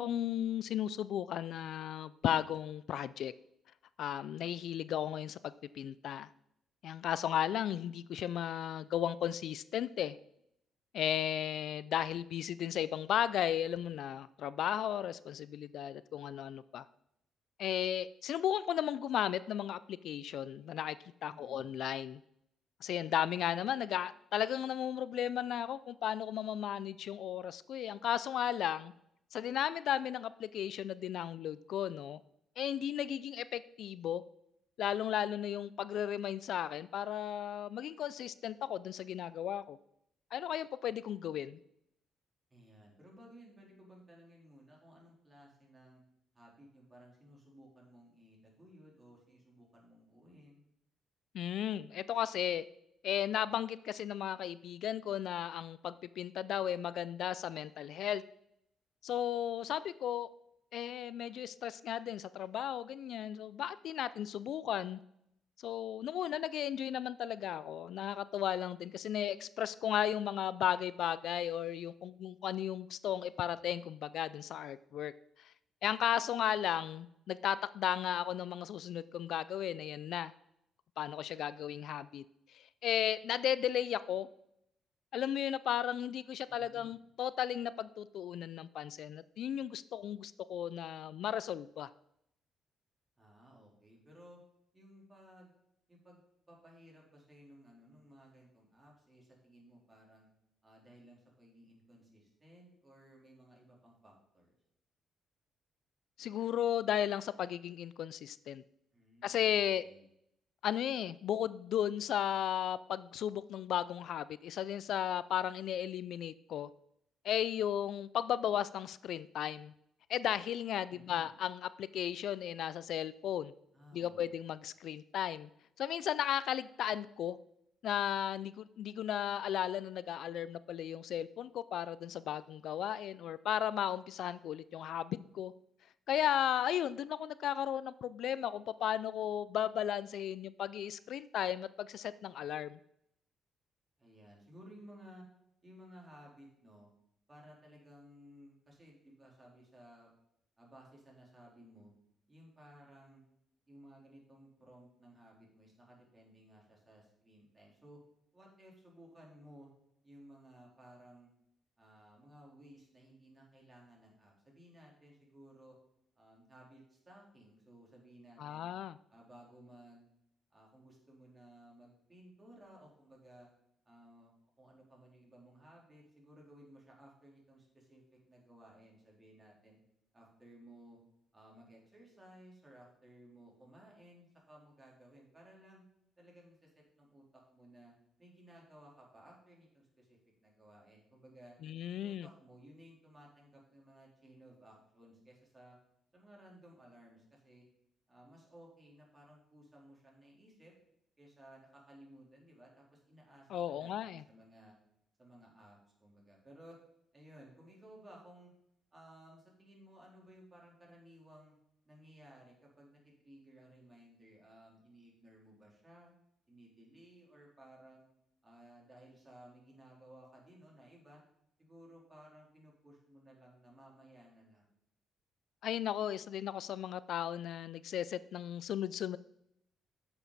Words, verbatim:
Kung sinusubukan na bagong project, um, nahihilig ako ngayon sa pagpipinta. Eh, ang kaso nga lang hindi ko siya magawang consistent, eh. Eh, dahil busy din sa ibang bagay, alam mo na, trabaho, responsibilidad at kung ano-ano pa. Eh, sinubukan ko namang gumamit ng mga application na nakikita ko online. Kasi ang dami nga naman naga talagang namomroblema na ako kung paano ko mama-manage yung oras ko, eh. Ang kaso nga lang, sa dinami-dami ng application na dinownload ko 'no, eh, hindi nagiging epektibo. Lalong-lalo na yung pagre-remind sa'kin para maging consistent ako dun sa ginagawa ko. Ano kaya pupuwede kong gawin? Ayan. Pero bago yun, puwede ko bang tanungin muna kung anong klase ng habit yung parang sinusubukan mong itaguyod o sinusubukan mong buuin? Hmm, eto kasi, eh, nabanggit kasi ng mga kaibigan ko na ang pagpipinta daw, eh, maganda sa mental health. So, sabi ko, eh, medyo stress nga din sa trabaho, ganyan. So, bakit 'di natin subukan? So, nung una nag-e-enjoy naman talaga ako. Nakakatuwa lang din kasi na-e-express ko nga yung mga bagay-bagay or yung kung kung ano yung gusto kong iparating kumbaga dun sa artwork. Eh, ang kaso nga lang, nagtatakda nga ako ng mga susunod kong gagawin, ayan na, kung paano ko siya gagawing habit. Eh, nade-delay ako. Alam mo yun na parang hindi ko siya Mm. talagang totaling napagtutuunan ng pansin at yun yung gusto kong gusto ko na maresolba. Ah, okay. Pero yung 'pag yung pagpapahirap ba sa'yo nung ano, nung mga ganitong apps, eh, sa tingin mo parang, ah, dahil lang sa pagiging inconsistent or may mga iba pang factors? Siguro dahil lang sa pagiging inconsistent. Hmm, Kasi okey. ano, eh, bukod dun sa pagsubok ng bagong habit, isa din sa parang ine-eliminate ko, eh, yung pagbabawas ng screen time. Eh, dahil nga 'di ba Hmm. ang application, eh, nasa cellphone, Ah, 'di ka puwedeng oo. mag-screen time. So, minsan nakakaligtaan ko na hindi ko hindi ko naalala na nag-a-alarm na pala yung cellphone ko para dun sa bagong gawain or para maumpisahan ko ulit yung habit ko. Kaya ayun, dun ako nagkakaroon ng problema kung papaano ko babalansehin yung pag-i-screen time at pagse-set ng alarm. Ayan, siguro yung mga yung mga habit 'no, para talagang kasi 'di ba sabi sa, ah, base sa nasabi mo, yung parang yung mga ganitong prompt ng habit mo is nakadepende nga siya sa screen time. So, what if subukan mo yung mga parang, ah, mga ways na hindi na kailangan ng app. Sabihin natin siguro, um, habit stacking. So, sabihin natin, Ah, ah, bago mag ah, kung gusto mo na magpintura o kumbaga ah, kung ano pa man yung iba mong habit, siguro gawin mo siya after nitong specific na gawain. Sabihin natin, after mo ah, mag-exercise or after mo kumain, saka mo gagawin. Para lang talagang nasa-set ng utak mo na may ginagawa ka pa after nitong specific na gawain. Kumbaga, yung hmm, utak mo, yun na yung tumatanggap ng mga chain of actions kesa sa, sa mga random alarms. Kasi ah, mas okay na parang kusa mo siyang naiisip kaysa nakakalimutan, 'di ba? Tapos inaasa ka oo na nga, lang eh. sa mga sa mga apps kumbaga. Pero ayun, kung ikaw ba, kung, um, sa tingin mo ano ba yung parang karaniwang nangyayari kapag nati-trigger ang reminder? Um, ini-ignore mo ba siya, dine-delay or parang, ah, dahil sa may ginagawa ka din 'no na iba, siguro parang pinu-push mo na lang na mamaya na lang? Ay naku, isa din ako sa mga tao na nagse-set ng sunod-sunod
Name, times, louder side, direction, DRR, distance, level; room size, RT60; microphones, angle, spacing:
voice 1, 0.0-3.3 4.0-5.4 5.7-6.3 6.8-10.2 10.9-16.8 17.6-21.0 21.2-22.2 22.8-28.9 29.3-32.2 32.6-34.2 34.8-39.8 40.3-41.6 51.3-52.6 53.0-58.2 59.0-60.3 60.7-65.0 65.6-75.1 75.4-75.5 75.8-80.3 81.0-82.2 82.5-84.3 85.1-91.9 106.2-108.6 109.2-109.8 110.6-116.7 117.2-119.7 120.1-123.5 123.9-125.5 125.8-127.4 127.8-135.5 136.1-142.8 168.4-169.0 191.6-192.3 203.5-204.2 225.6-229.2, left 10 dB, 75° left, 17 dB, 0.3 m, -35 dB
voice 2, 21.3-21.7 42.5-46.0 46.3-50.6 86.5-87.0 93.2-94.4 94.7-95.5 95.9-96.2 96.5-100.3 100.6-104.6 108.9-110.0 120.9-121.3 123.7-124.3 144.0-145.3 145.6-146.9 147.3-150.1 150.6-151.9 152.3-153.2 153.7-158.0 158.3-159.7 160.0-161.3 161.8-165.8 166.2-168.7 169.1-170.0 170.5-173.5 173.9-174.3 174.6-179.8 180.1-181.0 181.3-185.8 186.2-187.9 188.2-191.6 191.9-195.8 196.1-197.6 198.1-200.7 201.2-204.8 205.2-206.8 207.1-208.5 208.9-211.5 211.9-216.1 216.5-218.1 218.4-221.2 221.6-224.7, equal, 20° right, -2 dB, 3.6 m, -58 dB
10.0 x 7.1 x 4.1 m, 0.76 s
cardioid pair, 90°, 0 cm